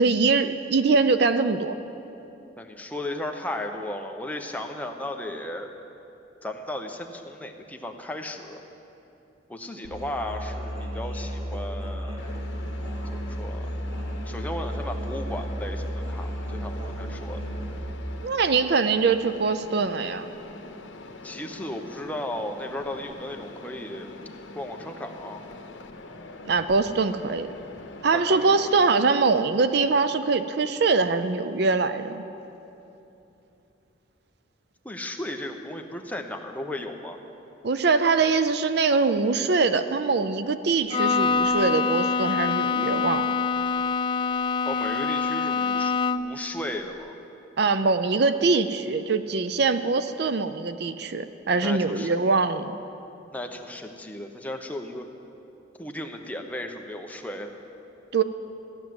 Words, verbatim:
所以一日一天就干这么多。那你说的一下太多了，我得想想到底咱们到底先从哪个地方开始。我自己的话是比较喜欢怎么说？首先我想先把博物馆类型的看，就像我刚才说的。那你肯定就去波士顿了呀。其次，我不知道那边到底有没有那种可以逛逛商场。啊，波士顿可以。他们说波士顿好像某一个地方是可以退税的，还是纽约来着？退税这种东西不是在哪儿都会有吗？不是，他的意思是那个是无税的，他某一个地区是无税的，波士顿还是纽约忘了。哦，每个地区是无无税的吗？啊，某一个地区就仅限波士顿某一个地区，还是纽约忘了。那还挺神奇的，它竟然只有一个固定的点位是没有税的。对。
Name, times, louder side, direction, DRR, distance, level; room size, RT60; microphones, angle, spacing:
voice 1, 0.0-1.8 18.2-20.3 26.5-27.5 28.0-32.2 37.6-43.3 47.6-52.7 58.1-58.2, right 4 dB, 60° right, 11 dB, 0.5 m, -23 dB
voice 2, 2.6-5.7 6.4-8.6 9.5-12.2 13.4-13.7 14.3-17.4 21.2-24.1 24.5-25.4 28.1-28.8 34.8-37.2 44.6-47.1 51.5-52.1 53.3-55.0 55.8-57.5, left 1 dB, 10° left, 3 dB, 0.8 m, -35 dB
Musical instrument, 9.8-17.8, equal, 25° right, 2.5 m, -33 dB
Mechanisms, 12.2-28.9, left 2 dB, 80° left, 1.0 m, -44 dB
Bowed string instrument, 40.9-46.4, left 4 dB, 25° left, 0.3 m, -25 dB
14.5 x 10.5 x 7.7 m, 2.9 s
head